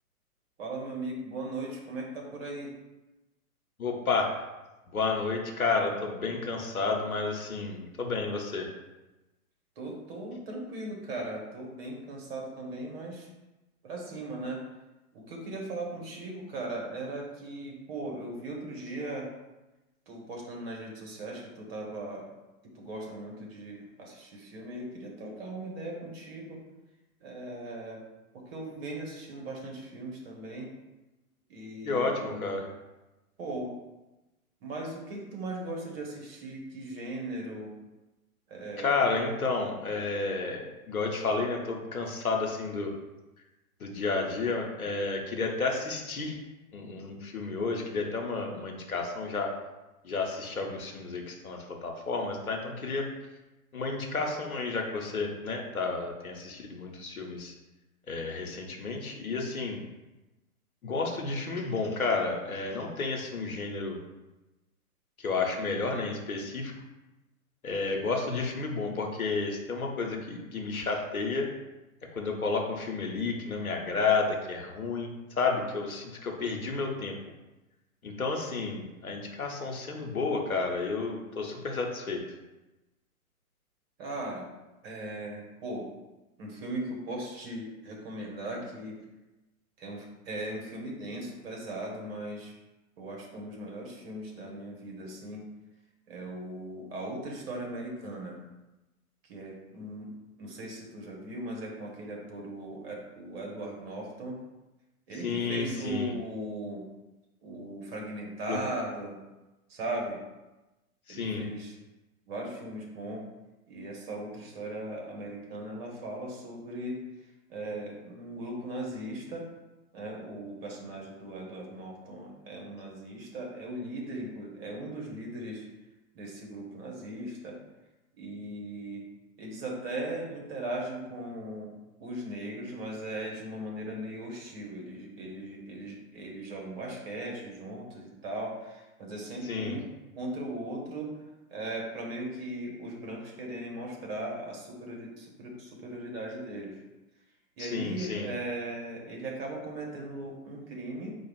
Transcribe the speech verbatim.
Fala, meu amigo, boa noite. Como é que tá por aí? Opa, boa noite, cara. Tô bem cansado, mas assim, tô bem, e você? Tô, tô tranquilo, cara. Tô bem cansado também, mas pra cima, né? O que eu queria falar contigo, cara, era que, pô, eu vi outro dia tu postando nas redes sociais que tu tava, que tu gosta muito de assistir filme, e eu queria trocar uma ideia contigo, é, porque eu venho assistindo bastante filmes também Que ótimo, e, cara. pô, mas o que que tu mais gosta de assistir? Que gênero? Cara, então, é... igual eu te falei, né? Tô cansado assim do, do dia a dia. É, queria até assistir um, um filme hoje, queria até uma, uma indicação. Já, já assisti alguns filmes aí que estão nas plataformas, tá? Então queria uma indicação aí, já que você, né, tá, tem assistido muitos filmes é, recentemente. E assim, gosto de filme bom, cara. É, não tem assim um gênero que eu acho melhor, né, em específico. É, gosto de filme bom, porque se tem uma coisa que, que me chateia é quando eu coloco um filme ali que não me agrada, que é ruim, sabe? Que eu sinto que eu perdi o meu tempo. Então, assim, a indicação sendo boa, cara, eu tô super satisfeito. Cara, é, pô, um filme que eu posso te recomendar que é um, é um filme denso, pesado, mas eu acho que é um dos melhores filmes da minha vida, assim, é o A Outra História Americana, que é, um, não sei se tu já viu, mas é com aquele ator, o, Ed- o Edward Norton, ele que Sim, fez sim. o, o O- Fragmentado, sabe? Ele sim, fez vários filmes bons e essa outra história americana ela fala sobre é, um grupo nazista, né? O personagem do Edward Norton é um nazista, é o líder, inclu- é um dos líderes desse grupo nazista e eles até interagem com os negros, mas é de uma maneira meio hostil. Eles, eles, eles, eles jogam basquete juntos e tal, mas é sempre sim. um contra o outro, para meio que os brancos quererem mostrar a superiori- super- superioridade deles. E Sim, aí sim. é, ele acaba cometendo um crime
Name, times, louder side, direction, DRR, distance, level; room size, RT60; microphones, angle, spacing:
voice 1, 0.6-2.7 9.8-13.3 13.8-14.6 15.1-19.3 20.1-22.3 22.6-26.6 27.2-28.0 28.3-30.7 31.5-32.6 33.4-33.7 34.6-37.7 38.5-38.9 84.0-84.5 84.8-85.9 86.4-89.0 89.8-92.5 93.0-95.4 96.1-98.4 99.2-100.1 100.4-104.4 105.1-106.8 107.4-109.2 109.7-110.2 111.1-111.8 112.3-113.2 113.7-117.0 117.5-119.5 119.9-125.7 126.1-127.6 128.2-129.0 129.4-131.7 132.0-139.9 140.1-141.1 141.5-146.8 147.6-151.2, right 1 dB, 40° right, -1 dB, 1.3 m, -38 dB
voice 2, 3.8-4.3 4.9-8.7 31.8-32.7 38.8-42.9 43.8-46.4 46.7-49.5 50.0-53.1 53.7-57.5 58.1-59.8 60.8-64.0 65.2-66.7 67.6-71.5 72.1-77.2 78.0-82.2 105.2-106.1 108.5-108.6 111.1-111.4 139.4-139.7 147.6-148.3, left 4 dB, 75° left, 2 dB, 0.9 m, -31 dB
4.6 x 2.4 x 4.9 m, 1.0 s
figure-of-eight pair, 110°, 44 cm